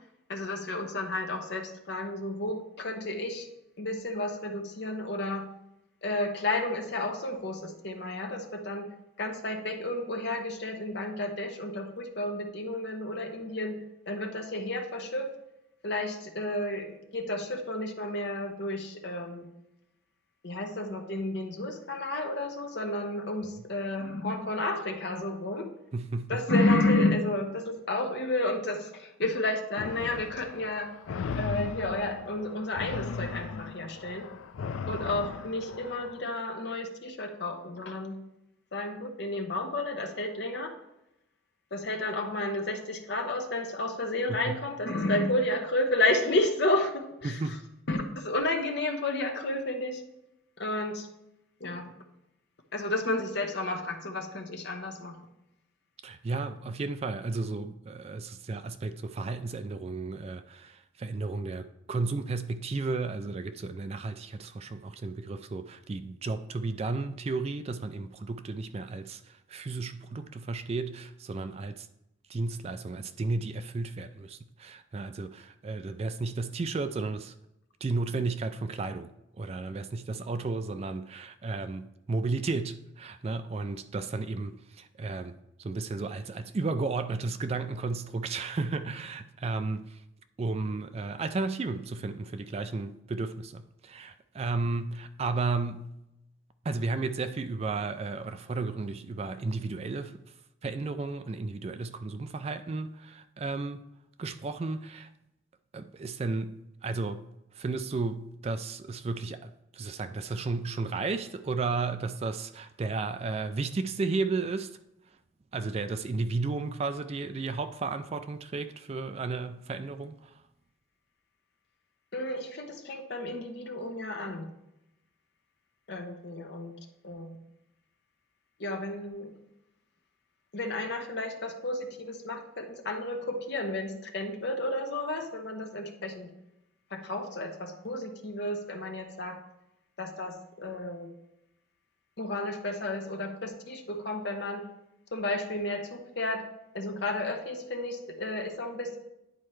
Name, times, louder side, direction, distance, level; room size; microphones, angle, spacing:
voice 1, 0.3-3.5 3.8-5.5 6.0-8.9 9.2-15.3 15.8-19.4 20.4-25.7 26.3-30.9 31.4-34.3 34.9-38.2 38.7-40.7 41.7-47.4 47.9-50.0 50.6-51.1 51.6-51.8 52.7-55.1 122.1-124.5 125.9-126.7 127.0-127.4 128.6-129.3 130.5-136.3 136.9-139.4 140.0-141.1 142.2-144.6 145.1-146.4 146.7-149.0, left 2 dB, 60° left, 0.9 m, -31 dB
voice 2, 25.9-26.4 44.3-44.6 47.2-47.6 56.0-71.9 72.3-77.3 77.8-90.0 90.4-96.0 96.6-100.2 100.6-103.8 104.2-105.1 105.7-107.2 107.5-114.7 115.5-120.4, right 3 dB, 30° right, 0.3 m, -33 dB
sound 1, 29.8-36.2, left 5 dB, 80° left, 0.3 m, -37 dB
10.5 x 4.4 x 3.2 m
head